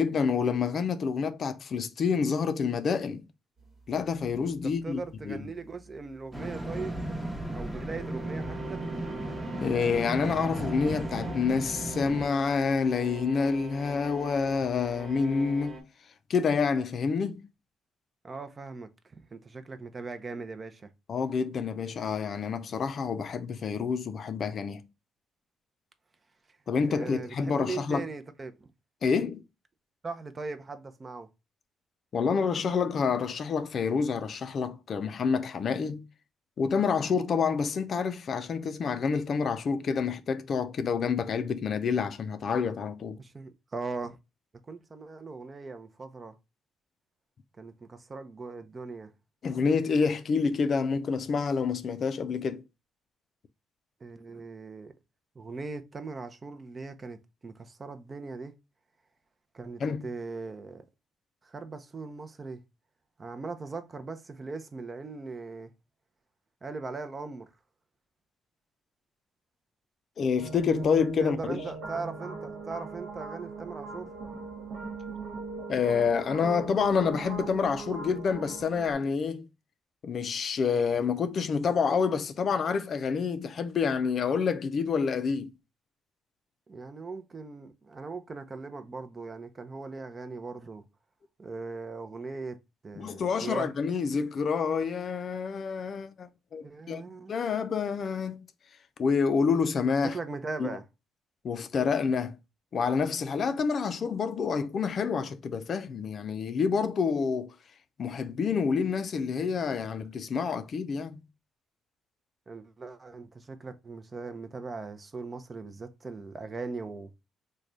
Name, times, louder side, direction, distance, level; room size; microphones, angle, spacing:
voice 1, 0.0-3.2 3.9-5.0 5.3-5.5 9.6-15.8 16.3-17.4 21.1-24.8 26.7-28.0 29.0-29.4 32.1-36.1 36.6-43.2 49.4-52.6 59.8-60.1 70.2-71.6 75.7-79.4 80.0-85.5 93.0-97.0 97.3-98.5 99.0-100.2 100.6-100.7 101.4-102.4 102.7-107.5 108.0-111.2, left 5 dB, 55° left, 0.4 m, -28 dB
sound 1, 3.6-15.8, right 3 dB, 55° right, 1.3 m, -44 dB
voice 2, 4.6-7.0 7.5-8.8 18.2-20.9 26.8-28.7 30.0-31.3 43.2-44.2 44.7-46.3 47.6-49.1 54.0-54.9 55.4-58.5 59.5-60.8 61.4-62.6 63.2-65.7 66.6-67.5 71.2-74.1 86.7-90.8 91.4-92.6 92.8-93.7 96.6-97.4 100.0-100.8 112.5-117.1, right 4 dB, 30° right, 0.5 m, -39 dB
sound 2, 6.3-12.2, right 1 dB, 5° right, 0.8 m, -35 dB
sound 3, 70.4-78.9, right 3 dB, 75° right, 1.1 m, -39 dB
3.1 x 2.2 x 3.7 m
cardioid pair, 90°, 0 cm